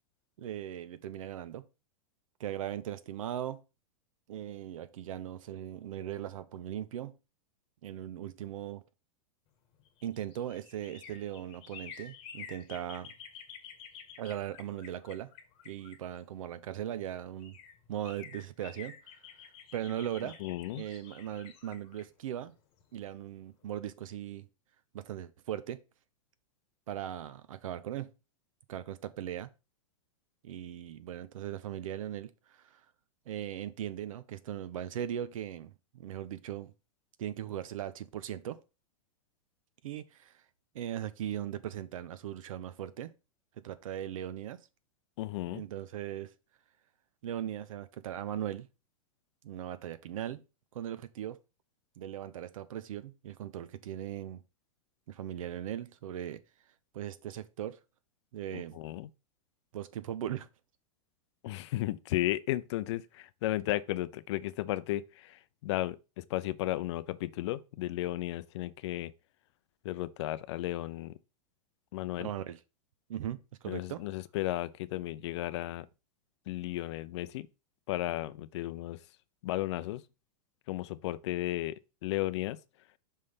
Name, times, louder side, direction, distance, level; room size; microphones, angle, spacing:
voice 1, 0.4-1.6 2.4-3.6 4.3-7.1 7.8-8.8 10.0-13.1 14.2-15.3 15.6-17.6 17.9-18.9 19.7-20.4 20.7-22.5 22.9-24.5 24.9-25.8 26.9-28.1 28.7-29.5 30.4-32.8 33.3-36.7 37.2-38.6 39.8-40.3 40.7-43.1 43.6-44.6 45.5-46.3 47.2-48.7 49.4-50.4 50.7-51.4 52.0-54.4 55.1-56.4 56.9-57.8 58.3-58.8 59.7-60.5 72.2-72.6 73.1-74.0, right 11 dB, 75° right, 0.7 m, -39 dB
sound 1, 9.7-16.5 17.1-17.2 17.4-23.2 23.5-23.6, left 7 dB, 35° left, 1.2 m, -51 dB
voice 2, 20.4-20.8 45.2-45.6 58.5-59.1 61.4-69.1 69.8-71.1 71.9-72.3 73.7-75.9 76.5-77.5 77.9-79.0 79.4-80.0 80.7-81.7 82.0-82.6, left 15 dB, 55° left, 0.5 m, -34 dB
5.5 x 3.3 x 5.5 m
supercardioid pair, 145°, 17 cm